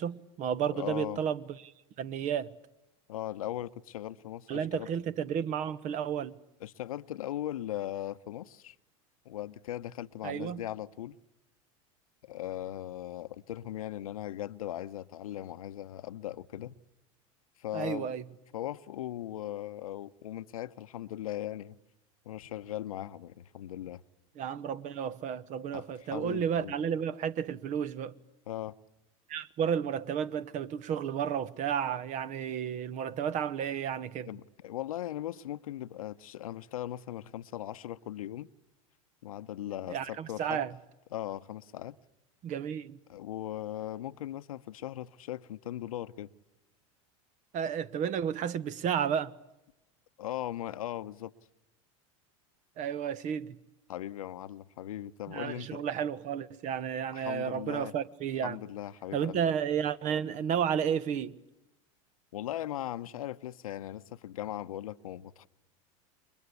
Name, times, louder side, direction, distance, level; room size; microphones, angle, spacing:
voice 1, 0.0-1.7 2.0-2.5 4.5-6.3 10.2-10.6 17.7-18.2 24.4-28.1 29.3-34.3 39.9-40.7 42.4-43.0 47.5-49.3 52.8-53.6 55.3-58.6 59.1-61.4, right 8 dB, 45° right, 1.3 m, -32 dB
voice 2, 0.7-1.2 3.1-4.9 6.6-8.8 9.2-11.2 12.2-16.7 17.6-18.1 18.5-21.8 22.2-24.0 25.7-26.7 28.5-28.8 34.2-38.5 39.2-40.6 41.1-42.0 43.1-46.3 50.2-51.3 53.9-55.8 57.1-57.9 58.4-59.4 62.3-65.5, left 13 dB, 90° left, 0.9 m, -39 dB
29.5 x 23.0 x 8.3 m
supercardioid pair, 110°, 18 cm